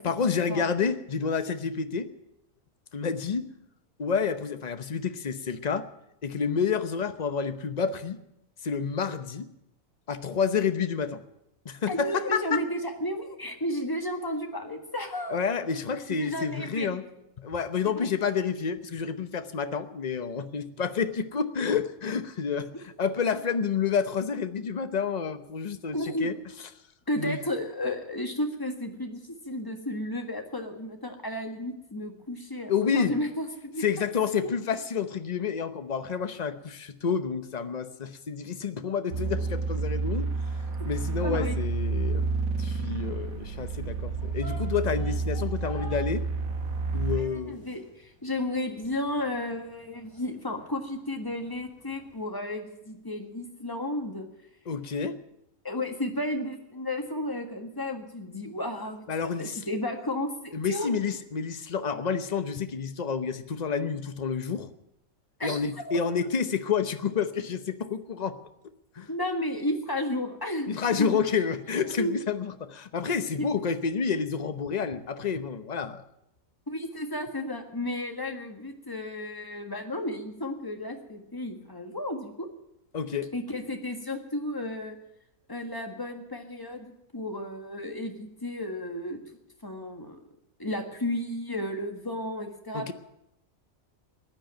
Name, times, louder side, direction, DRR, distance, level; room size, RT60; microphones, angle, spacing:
voice 1, 0.0-2.1 2.9-3.5 4.0-5.9 6.2-8.2 8.6-9.5 10.1-11.2 11.6-12.6 15.3-17.0 17.4-26.3 27.2-27.4 32.7-33.1 33.8-40.3 40.8-42.3 42.6-46.3 46.9-47.7 54.7-55.2 59.1-59.6 60.5-64.7 65.4-68.4 68.9-69.1 70.7-76.0 82.9-83.3 92.7-92.9, left 6 dB, 35° left, 10 dB, 0.8 m, -29 dB
voice 2, 11.9-15.4 16.1-17.0 17.8-18.1 25.9-26.3 27.1-33.8 34.4-34.5 41.2-41.6 47.2-54.3 55.6-59.0 59.4-60.9 65.4-66.0 69.1-70.7 71.0-71.2 71.9-72.2 73.4-73.5 76.7-82.5 83.3-85.0 85.5-89.2 89.6-90.2 90.6-92.9, left 1 dB, 15° left, 4 dB, 1.7 m, -33 dB
sound 1, 39.1-47.2, right 4 dB, 80° right, 1.6 m, -30 dB
sound 2, 40.4-52.2, equal, 15° right, 4.2 m, -52 dB
14.5 x 10.0 x 9.0 m, 0.84 s
omnidirectional pair, 1.5 m